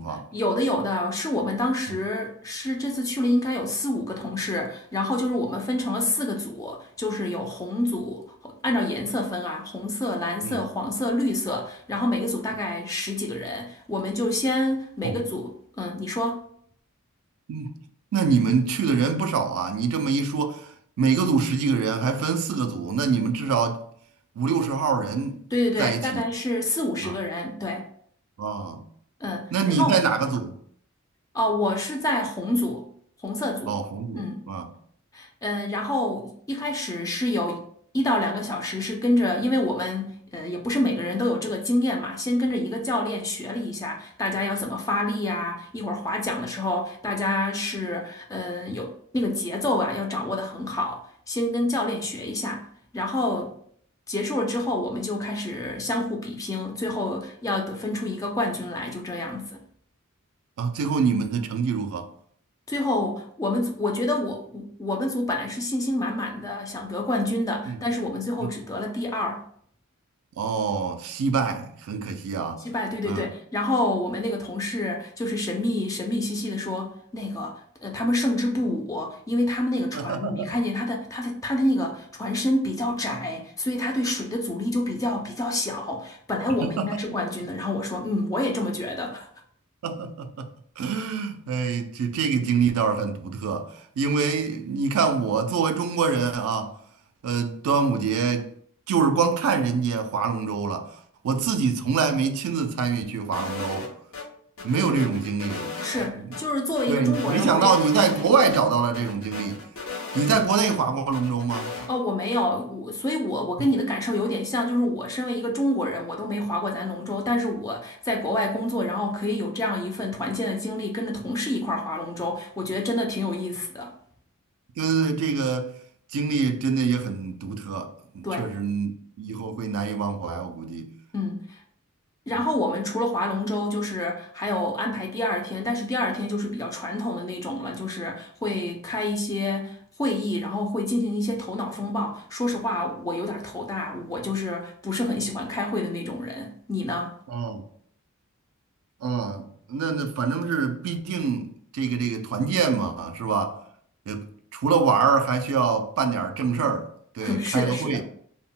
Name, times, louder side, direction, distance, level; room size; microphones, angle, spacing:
voice 1, 0.3-16.5 25.5-27.9 29.2-30.0 31.3-32.9 33.2-33.8 34.2-34.4 35.1-37.6 37.9-52.7 52.9-53.5 54.1-59.6 62.7-69.4 72.6-89.3 105.8-108.2 111.9-123.9 128.2-128.6 131.1-131.6 132.3-147.2 157.2-158.0, left 1 dB, 15° left, 0.3 m, -27 dB
voice 2, 18.1-20.7 21.0-23.8 24.4-25.4 25.8-26.2 27.0-27.2 28.4-28.9 29.5-30.6 33.7-34.7 60.6-62.1 67.7-67.8 68.4-68.5 70.4-72.6 73.0-73.3 79.9-80.5 86.6-86.9 87.4-87.5 89.8-93.7 94.0-96.7 97.2-98.5 98.9-100.9 101.2-103.9 104.6-105.8 106.1-106.3 106.9-109.6 110.1-111.7 124.8-125.7 126.1-130.9 147.3-147.7 149.0-153.6 154.1-156.9 157.1-158.0, right 5 dB, 85° right, 0.3 m, -25 dB
sound 1, 103.3-104.2 104.6-106.4 106.8-108.2 108.5-108.6 108.9-110.8 111.1-111.9, left 4 dB, 75° left, 0.6 m, -35 dB
2.1 x 2.1 x 3.6 m
head